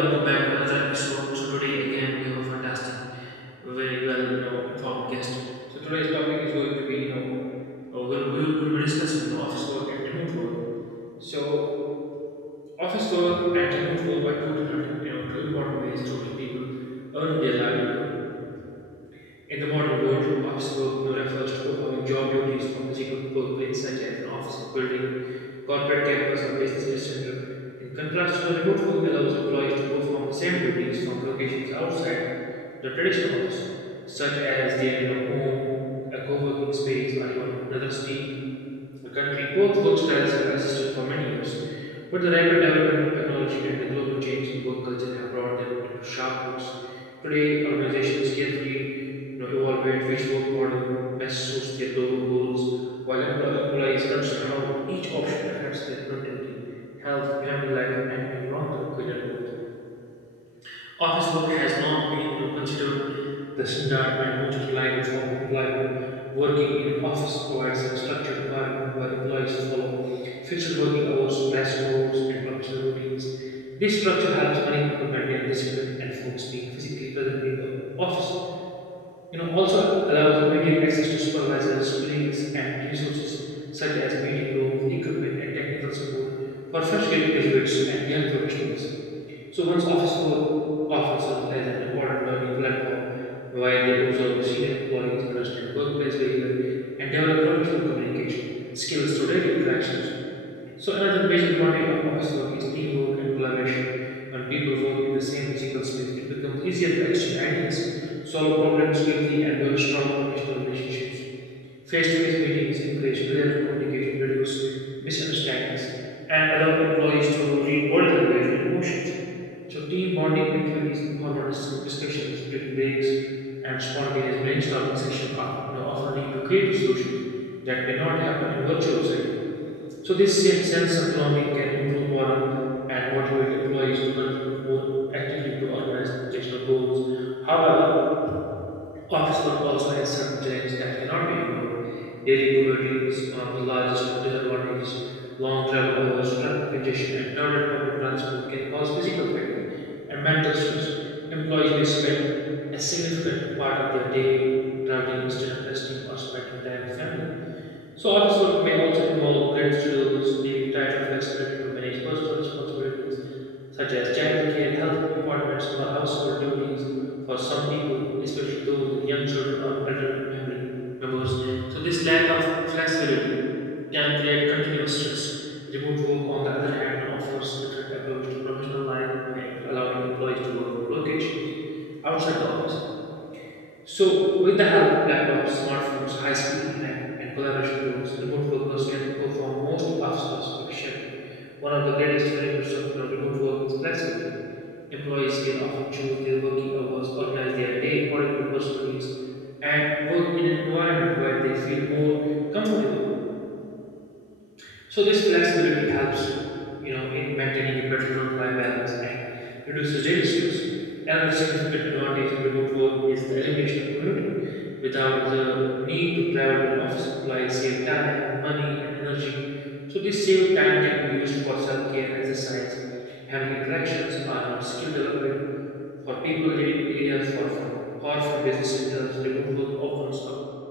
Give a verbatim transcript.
Welcome back to another episode. So today again we have a fantastic, very well you know informed guest. So today's topic is going to be you know uh, we'll, we'll, we'll be discussing you know office work and remote work. So office work and remote work are two different you know two important ways through which people earn their livelihood. In the modern world, office work you know, refers to performing job duties from physical workplace such as an office, building, corporate campus, or business center. In contrast, the remote work allows employees to perform the same duties from locations outside the traditional office, such as their you know, home, a co-working space, or even another state. The country, both work styles have existed for many years, but the rapid development of technology and the global change in work culture have brought them into sharp roots. Today, organizations carefully you know, evaluate which work model best suits their global goals, while employees consider how each option affects their productivity, health, family life, and long-term career growth. Office work has long been you know, considered the standard and most reliable form of employment. Working in an office provides a structured environment where employees follow fixed working hours, rest hours, and professional routines. This structure helps many people maintain discipline and focus, being physically present in the office. You know, also allows immediate access to supervisors, colleagues, and resources such as meeting rooms, equipment, and technical support for fresh graduates and young professionals. So once office work offers serves as an important learning platform where they observe senior employees, understand workplace behavior, and develop professional communication skills through daily interactions. So another major quality of office work is teamwork and collaboration. When people work in the same physical space, it becomes easier to exchange ideas, solve problems quickly, and build strong professional relationships. Face-to-face meetings encourage clear communication, reduce misunderstandings, and allow employees to read body language and emotions. So team bonding activities involve discussions, split breaks, and spontaneous brainstorming sessions are you know, often lead to creative solutions that may not happen in virtual setting. So this same sense of belonging can improve morale and motivate employees to contribute more actively to organizational goals. However, office work also has certain challenges that cannot be ignored. Daily commuting is one of the largest disadvantages. Long travel hours, traffic congestion, and crowded public transport can cause physical fatigue and mental stress. Employees may spend a significant part of their day traveling instead of resting or spending time with family. So office work may also involve great skills, needing time and flexibility to manage personal responsibilities such as childcare, health appointments, or household duties. For some people, especially those with young children or elderly family members, so this lack of flexibility can create continuous stress. Remote work, on the other hand, offers different approach to professional life by allowing employees to work from locations outside the office. So, with the help of laptops, smartphones, high-speed internet, and collaboration tools, remote workers can perform most office tasks efficiently. One of the greatest benefits of you know, remote work is flexibility. Employees can often choose their working hours, organize their day according to personal needs, and work in an environment where they feel more comfortable. So this flexibility helps, you know, in maintaining a better work-life balance and reduces daily stress. Another significant advantage of remote work is the elimination of commuting. Without the need to travel to an office, employees save time, money, and energy. So this saved time can be used for self-care, exercise, having interactions, or skill development for people living in areas far from, far from business centers. Remote work opens up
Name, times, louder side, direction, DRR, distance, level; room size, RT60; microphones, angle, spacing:
voice 1, 0.0-3.4 3.6-5.6 5.8-7.3 7.9-10.5 11.2-11.6 12.8-16.7 17.1-18.0 19.5-25.4 25.7-27.4 27.8-32.2 32.8-33.6 34.1-35.7 36.1-38.3 39.1-49.0 49.4-52.6 53.1-56.5 57.0-58.7 59.0-59.4 60.6-77.7 78.0-78.3 79.3-83.3 83.7-86.3 86.7-88.8 89.3-90.4 90.9-98.4 98.7-100.1 100.8-111.2 111.9-115.9 116.3-119.1 119.7-123.1 123.6-127.2 127.6-129.3 130.0-134.8 135.1-137.9 138.2-138.3 139.1-152.3 152.7-154.4 154.9-157.2 157.6-157.7 158.0-163.4 163.7-166.8 167.3-170.6 171.0-173.3 173.9-181.5 182.0-182.7 183.3-183.6 183.9-194.2 194.9-199.1 199.6-203.0 204.6-206.3 206.8-210.8 211.1-222.7 223.3-225.3 226.1-230.4, equal, 35° right, -7 dB, 1.2 m, -25 dB
6.0 x 3.5 x 5.8 m, 2.8 s
head